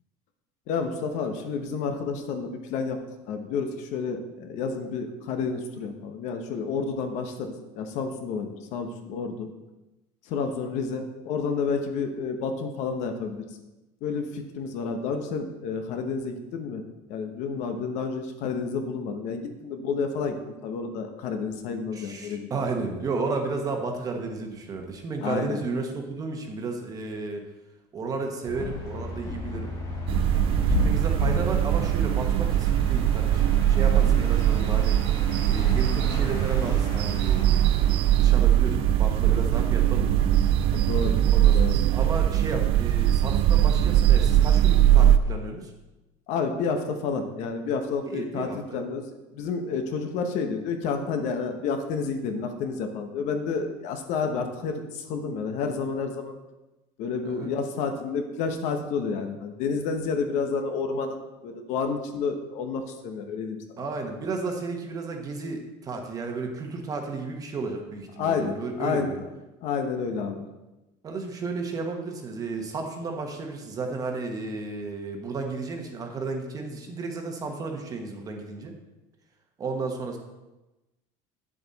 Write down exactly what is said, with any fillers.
Ya Mustafa abi, şimdi bizim arkadaşlarla bir plan yaptık abi. Diyoruz ki şöyle e, yazın bir Karadeniz turu yapalım. Yani şöyle Ordu'dan başlarız. Yani Samsun'da olabilir. Samsun, Ordu, Trabzon, Rize. Oradan da belki bir e, Batum falan da yapabiliriz. Böyle bir fikrimiz var abi. Daha önce sen e, Karadeniz'e gittin mi? Yani biliyor musun abi, ben daha önce hiç Karadeniz'de bulunmadım. Yani gittim de Bolu'ya falan gittim. Tabii orada Karadeniz sayılmaz yani, öyle diyeyim. Aynen. Yo, ona biraz daha Batı Karadeniz'e düşüyordu. Şimdi ben Karadeniz'de Aynen. üniversite okuduğum için biraz eee oraları severim. Oralarda iyi bilirim. Gitmemizde fayda var ama şöyle Batı'da kesinlikle git. Hani şey yaparsın ya da şu anda hani e, yedek bir şeyler falan alırsın. Hani dışarıda biliyorsun. Batı'da biraz daha fiyatlı olur. Doğru. Ondan sonra. Ama şey yap. E, Samsun'dan başlayasın. Eğer siz kaç günlük bir tatil planlıyorsunuz? Abi bir hafta falan, yani bir haftalık bir İyi, bir tatil hafta. planlıyoruz. Bizim e, çocuklar şey diyor, diyor ki Antalya, yani bir Akdeniz'e gidelim, Akdeniz yapalım diyor. Ben de "Ya aslında abi artık her, sıkıldım yani, her zaman her zaman böyle bu Aha. yaz tatilinde plaj tatili oluyor yani. Hani denizden ziyade biraz daha hani ormanın, böyle doğanın içinde olmak istiyorum yani, öyle diyeyim sana. Aynen. Biraz da seninki biraz da gezi tatili yani böyle kültür tatili gibi bir şey olacak büyük ihtimalle. Aynen, Böyle, öyle mi? aynen, aynen öyle abi. Kardeşim şöyle şey yapabilirsiniz. E, Samsun'dan başlayabilirsiniz. Zaten hani e, buradan gideceğiniz için, Ankara'dan gideceğiniz için direkt zaten Samsun'a düşeceğiniz buradan gidince. Ondan sonra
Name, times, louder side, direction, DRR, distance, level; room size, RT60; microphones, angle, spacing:
voice 1, 0.7-3.0 3.3-9.5 10.2-13.5 14.0-16.8 17.1-20.4 20.6-22.6 25.2-25.6 34.2-34.3 40.7-41.2 41.5-41.9 46.3-56.4 57.0-63.9 68.2-69.1 69.6-70.5, left 5 dB, 60° left, 5 dB, 1.1 m, -30 dB
voice 2, 21.9-27.4 27.9-29.7 30.3-35.0 35.4-40.3 41.2-45.7 48.0-48.8 57.2-57.5 63.8-69.2 71.0-78.7 79.6-80.2, right 3 dB, 25° right, 3 dB, 1.2 m, -33 dB
sound 1, 28.5-41.0, left 3 dB, 30° left, 3.1 m, -35 dB
sound 2, 30.1-45.2, right 11 dB, 40° right, 0.4 m, -21 dB
9.2 x 7.6 x 4.1 m, 1.0 s
cardioid pair, 155°, 14 cm